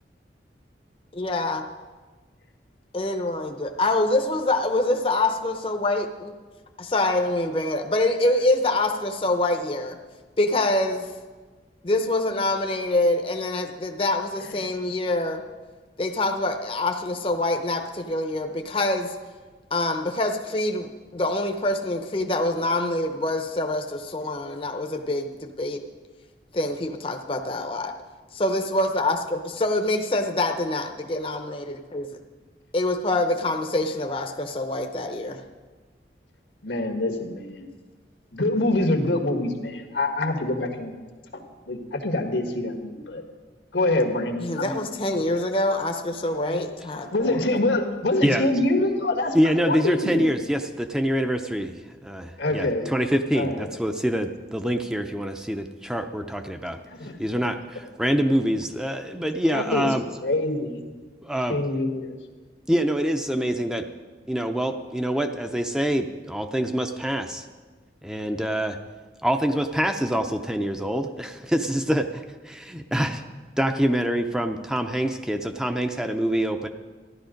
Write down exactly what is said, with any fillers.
Yeah, it didn't really do. Oh, this was the was this the Oscar So White? Sorry, I didn't even bring it up, but it, it is the Oscar So White year because this wasn't nominated, and then that was the same year they talked about Oscar So White in that particular year because um, because Creed, the only person in Creed that was nominated was Sylvester Stallone, and that was a big debate thing. People talked about that a lot. So this was the Oscar. So it makes sense that that did not to get nominated because it was part of the conversation of Oscar So White that year. Man, listen, man. Good movies are good movies, man. I, I have to go back and I think I did see that movie, but go ahead, Brandon. Yeah, that was ten years ago. Oscar So White. Was it ten? Was it yeah. ten years ago? That's yeah, no, these are ten years. Yes, the ten-year anniversary. Uh, okay. Yeah, twenty fifteen. Okay. That's what. See the the link here if you want to see the chart we're talking about. These are not random movies, uh, but yeah. Um, crazy. Uh, yeah, no, it is amazing that you know. Well, you know what? As they say, all things must pass, and. Uh, All Things Must Pass is also ten years old. This is the documentary from Tom Hanks' kid. So Tom Hanks had a movie open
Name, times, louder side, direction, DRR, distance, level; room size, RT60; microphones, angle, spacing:
voice 1, 1.1-1.6 2.9-6.3 6.8-10.0 10.4-11.1 11.8-15.4 16.0-19.2 19.7-25.8 26.5-27.9 28.3-32.1 32.7-35.4 44.4-47.5, left 2 dB, 30° left, 5 dB, 0.7 m, -25 dB
voice 2, 36.6-37.7 38.3-41.0 41.3-41.4 41.7-43.2 43.7-44.9 45.2-45.3 46.5-46.6 47.1-49.4 49.7-50.3 52.4-52.9 53.3-53.6 57.0-57.2 59.5-59.9 60.2-60.8 61.5-62.2, left 2 dB, 90° left, 2 dB, 1.7 m, -25 dB
voice 3, 49.3-51.8 52.0-56.8 57.2-60.1 61.2-61.6 62.7-63.9 64.3-67.4 68.0-68.8 69.2-73.2 73.6-76.7, equal, 5° right, 6 dB, 0.5 m, -25 dB
14.0 x 11.5 x 5.2 m, 1.4 s
head